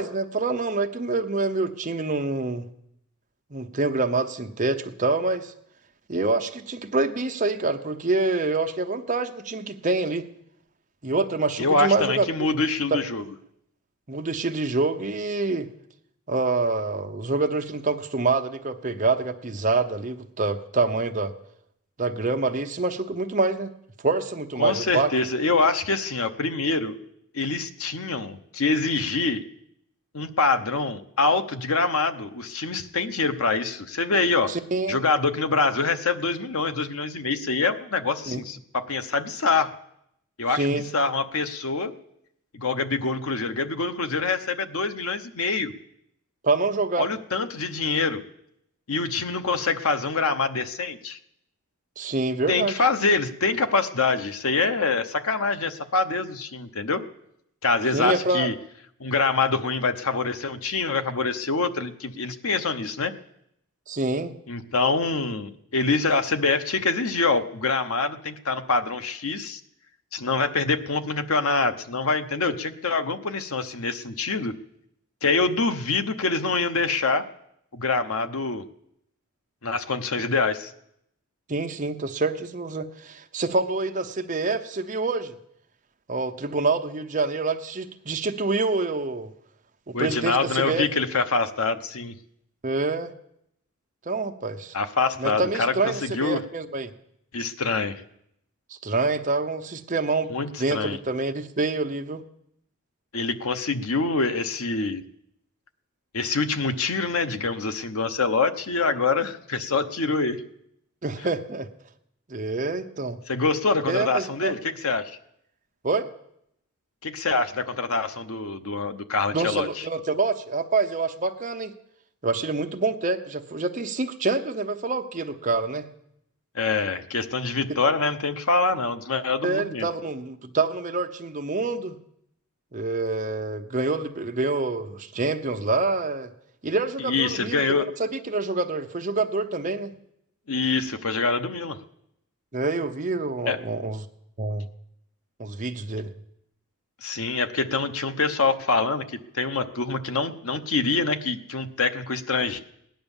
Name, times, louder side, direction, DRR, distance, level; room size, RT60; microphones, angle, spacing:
voice 1, 0.0-2.7 3.5-5.5 6.1-10.3 11.0-12.3 12.9-13.0 14.1-15.7 16.3-21.3 22.0-23.7 24.0-25.1 34.5-35.0 38.3-38.4 40.5-40.9 46.4-47.1 52.0-52.7 57.9-58.5 63.9-64.3 81.5-85.3 86.1-89.3 89.9-90.8 92.6-93.1 94.1-94.7 95.2-96.9 98.8-100.3 100.6-102.2 111.0-111.7 112.3-113.2 113.9-114.5 115.8-116.1 119.3-121.7 122.2-125.9 129.4-132.0 132.7-136.3 136.6-139.9 142.5-144.0 144.4-144.7 145.4-146.1, right 3 dB, 35° right, 6 dB, 0.9 m, -26 dB
voice 2, 11.6-13.2 24.6-27.0 27.3-29.4 30.1-34.5 34.9-39.7 40.4-41.9 42.5-45.7 47.0-48.2 48.9-51.2 52.5-57.0 57.6-58.5 59.0-63.1 64.5-69.6 70.1-74.5 75.2-77.2 77.7-78.6 79.6-80.7 89.9-92.1 94.7-96.4 97.3-98.0 100.3-101.0 103.1-105.0 106.1-110.4 113.3-115.2 117.0-119.8 126.5-129.9 137.0-137.9 140.5-141.8 143.4-143.6 147.0-152.6, left 4 dB, 80° left, 10 dB, 0.9 m, -25 dB
18.0 x 10.5 x 7.2 m, 0.77 s
head